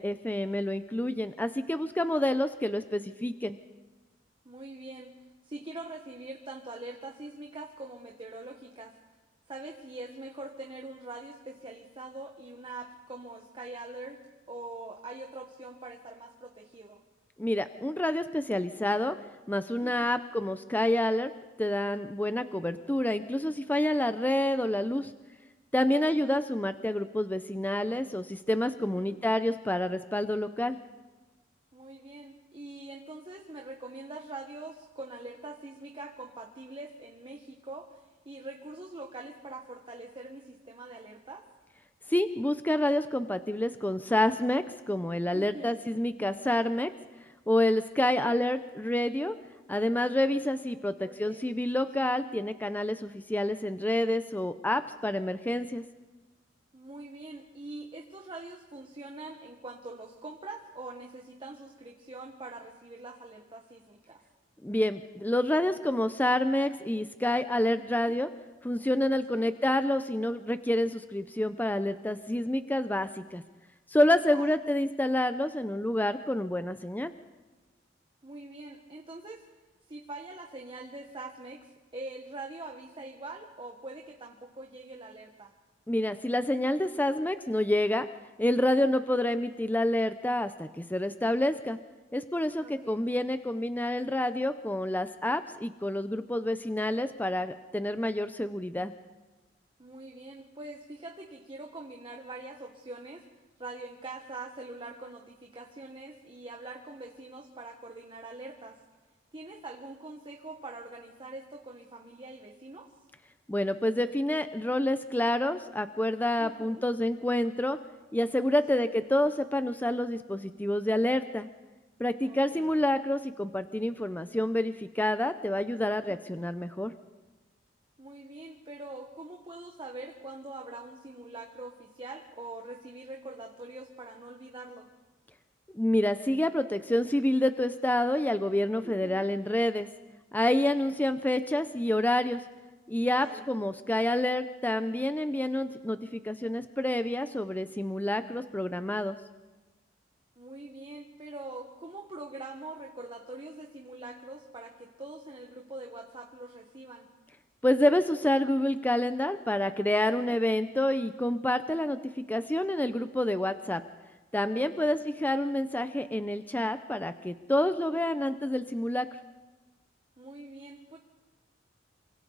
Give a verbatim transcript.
F M lo incluyen, así que busca modelos que lo especifiquen. Muy bien. Sí quiero recibir tanto alertas sísmicas como meteorológicas. ¿Sabes si es mejor tener un radio especializado y una app como Sky Alert o hay otra opción para estar más protegido? Mira, un radio especializado más una app como Sky Alert te dan buena cobertura, incluso si falla la red o la luz. También ayuda a sumarte a grupos vecinales o sistemas comunitarios para respaldo local. Muy bien. ¿Y entonces me recomiendas radios con alerta sísmica compatibles en México y recursos locales para fortalecer mi sistema de alertas? Sí, busca radios compatibles con SASMEX, como el Alerta Sísmica SARMEX o el Sky Alert Radio. Además, revisa si Protección Civil local tiene canales oficiales en redes o apps para emergencias. Muy bien. ¿Y estos radios funcionan en cuanto los compras o necesitan suscripción para recibir las alertas sísmicas? Bien, los radios como SARMEX y Sky Alert Radio funcionan al conectarlos y no requieren suscripción para alertas sísmicas básicas. Solo asegúrate de instalarlos en un lugar con buena señal. Muy bien. Entonces, si falla la señal de SASMEX, ¿el radio avisa igual o puede que tampoco llegue la alerta? Mira, si la señal de SASMEX no llega, el radio no podrá emitir la alerta hasta que se restablezca. Es por eso que conviene combinar el radio con las apps y con los grupos vecinales para tener mayor seguridad. Muy bien, pues fíjate que quiero combinar varias opciones, radio en casa, celular con notificaciones y hablar con vecinos para coordinar alertas. ¿Tienes algún consejo para organizar esto con mi familia y vecinos? Bueno, pues define roles claros, acuerda puntos de encuentro y asegúrate de que todos sepan usar los dispositivos de alerta. Practicar simulacros y compartir información verificada te va a ayudar a reaccionar mejor. Muy bien, pero ¿cómo puedo saber cuándo habrá un simulacro oficial o recibir recordatorios para no olvidarlo? Mira, sigue a Protección Civil de tu estado y al gobierno federal en redes. Ahí anuncian fechas y horarios, y apps como Sky Alert también envían notificaciones previas sobre simulacros programados. Muy bien, pero ¿cómo programo recordatorios de simulacros para que todos en el grupo de WhatsApp los reciban? Pues debes usar Google Calendar para crear un evento y comparte la notificación en el grupo de WhatsApp. También puedes fijar un mensaje en el chat para que todos lo vean antes del simulacro. Muy bien, pues,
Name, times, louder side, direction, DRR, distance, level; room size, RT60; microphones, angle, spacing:
voice 1, 0.0-3.6 17.4-19.2 19.5-21.3 21.6-25.1 25.7-30.8 42.1-46.9 47.5-49.3 49.7-55.8 64.6-68.3 68.6-73.4 73.9-77.1 85.9-88.1 88.4-91.8 92.1-98.9 113.5-117.8 118.1-121.5 122.0-126.9 135.7-139.9 140.3-142.4 142.9-149.2 157.6-162.0 162.3-163.8 164.3-169.1, left 1 dB, 10° left, 10 dB, 0.6 m, -28 dB
voice 2, 4.4-5.1 5.4-8.9 9.5-14.2 14.5-17.0 19.8-20.2 25.8-26.2 29.0-29.2 31.7-41.4 45.3-45.8 48.2-48.3 51.0-51.4 56.7-64.2 67.7-68.2 69.3-69.5 74.3-74.5 78.2-79.5 79.9-85.5 88.8-89.1 92.6-93.0 99.8-103.2 103.6-108.8 109.3-112.9 116.4-116.8 118.7-118.9 122.2-122.6 126.1-126.5 128.0-134.9 138.8-139.3 143.1-143.4 150.4-157.1 160.2-160.4 164.5-164.9 168.1-168.4 170.2-171.0, right 2 dB, 30° right, 1 dB, 1.5 m, -44 dB
28.0 x 25.0 x 4.1 m, 1.2 s
head